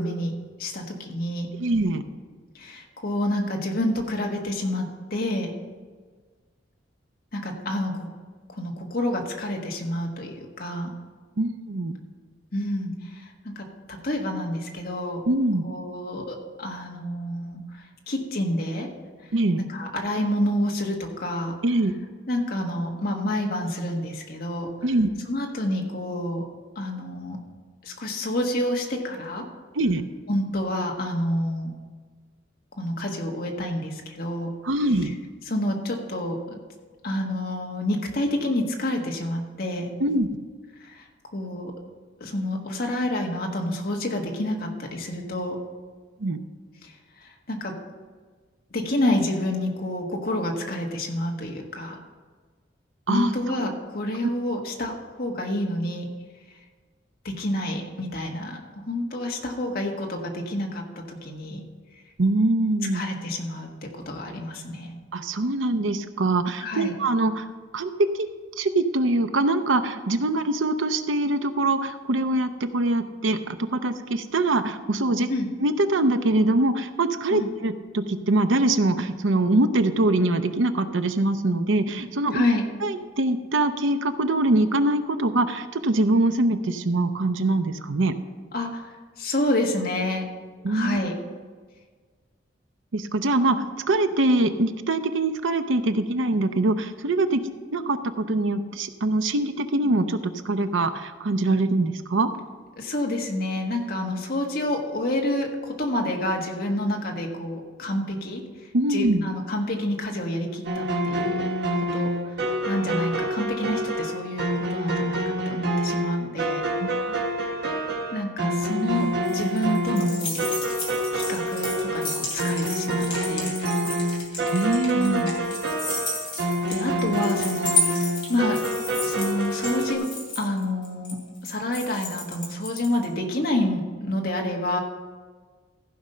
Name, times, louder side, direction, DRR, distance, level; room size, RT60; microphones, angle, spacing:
voice 1, 0.0-1.5 2.5-5.5 7.3-8.1 8.5-10.9 12.5-15.2 15.6-18.9 19.6-21.5 22.3-24.7 25.3-26.4 26.7-27.4 27.8-29.4 30.3-31.7 32.8-34.5 35.0-35.1 35.5-36.6 37.0-39.9 40.8-41.0 41.3-41.7 42.2-45.6 46.8-46.9 47.2-47.8 48.7-52.0 53.1-56.1 57.2-61.6 62.9-65.0 66.6-66.9 75.3-75.5 77.3-77.5 82.3-82.7 88.5-88.9 89.2-90.2 90.7-91.1 102.8-108.4 108.9-111.4 111.7-116.6 117.0-117.1 117.4-117.5 118.1-120.5 121.1-123.5 124.9-125.3 126.7-128.7 129.0-130.1 130.3-134.8, left 1 dB, 50° left, 1 dB, 1.5 m, -28 dB
voice 2, 1.6-2.0 11.4-12.0 15.3-15.7 19.3-19.6 21.6-21.9 24.8-25.1 29.7-30.0 34.6-35.2 40.0-40.3 46.2-46.4 53.1-53.3 53.6-53.7 62.2-63.0 65.1-67.5 67.7-68.3 68.6-75.3 75.6-82.4 82.8-88.1 90.6-91.0 92.9-97.4 97.7-100.2 100.4-102.3 108.7-109.2 116.8-116.9 124.5-125.2, right 2 dB, 85° right, 9 dB, 0.7 m, -23 dB
sound 1, 110.6-129.9, equal, 60° right, 1.3 m, -27 dB
sound 2, 118.8-133.0, left 2 dB, 25° left, 2.8 m, -32 dB
15.0 x 5.2 x 5.6 m, 1.5 s
head